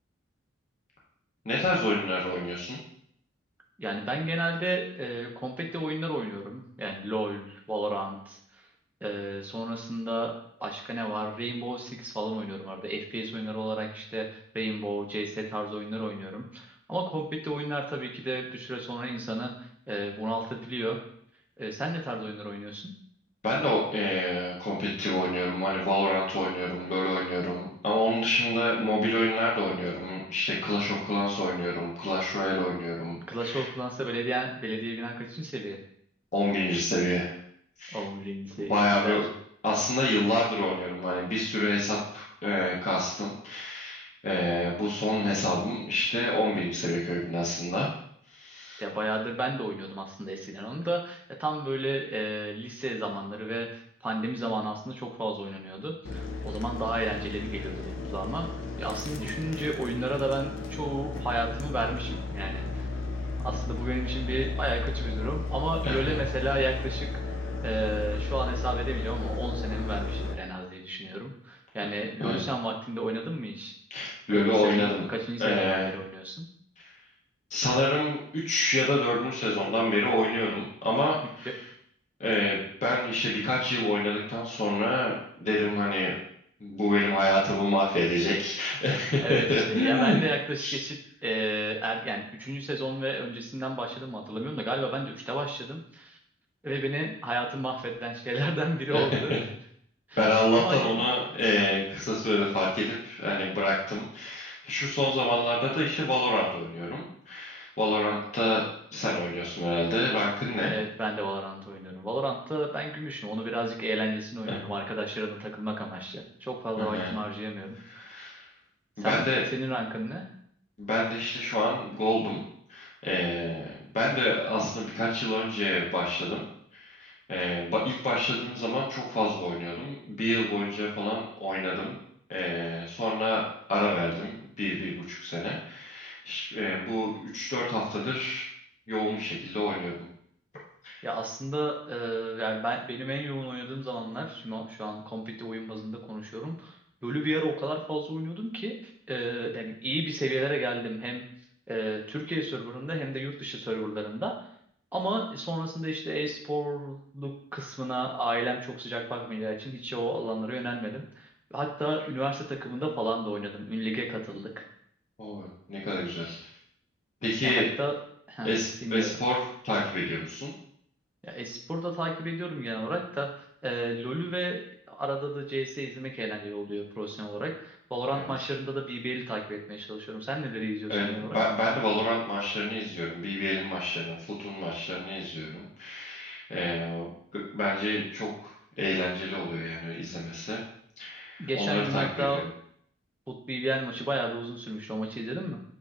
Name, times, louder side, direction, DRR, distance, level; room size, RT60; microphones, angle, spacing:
voice 1, 1.5-2.8 23.4-33.7 36.3-37.4 37.8-38.0 38.7-39.2 39.6-47.9 48.3-48.8 59.2-59.3 65.8-66.0 72.2-72.4 73.9-75.0 75.4-75.9 77.5-81.5 82.2-85.1 85.4-86.1 86.6-90.2 90.6-90.7 98.9-99.4 100.2-108.6 108.9-110.7 114.5-114.6 116.8-117.1 117.8-118.5 119.0-119.4 120.8-122.4 122.7-126.5 126.7-132.0 132.3-133.4 133.7-138.5 138.9-140.1 140.8-141.0 165.2-166.5 167.2-167.7 168.4-170.5 178.1-178.5 180.9-188.5 188.8-190.6 191.0-192.4, left 1 dB, 40° left, -4 dB, 0.6 m, -28 dB
voice 2, 3.8-8.4 9.0-10.3 10.6-21.0 21.6-22.9 33.3-35.8 37.9-39.3 48.8-58.5 58.8-62.9 63.4-67.1 67.6-73.7 74.3-76.5 81.4-81.5 89.2-96.2 96.6-99.3 100.1-100.2 100.5-100.9 110.7-118.1 119.0-120.3 141.0-146.8 147.0-151.2 151.7-154.3 154.9-164.6 167.4-167.9 168.3-168.5 168.8-169.1 171.2-173.3 173.6-174.6 174.9-181.4 191.4-192.5 193.3-195.6, right 1 dB, 10° right, 0 dB, 0.5 m, -32 dB
sound 1, 56.0-70.3, left 3 dB, 80° left, 0.5 m, -33 dB
7.4 x 2.5 x 2.4 m, 0.65 s
head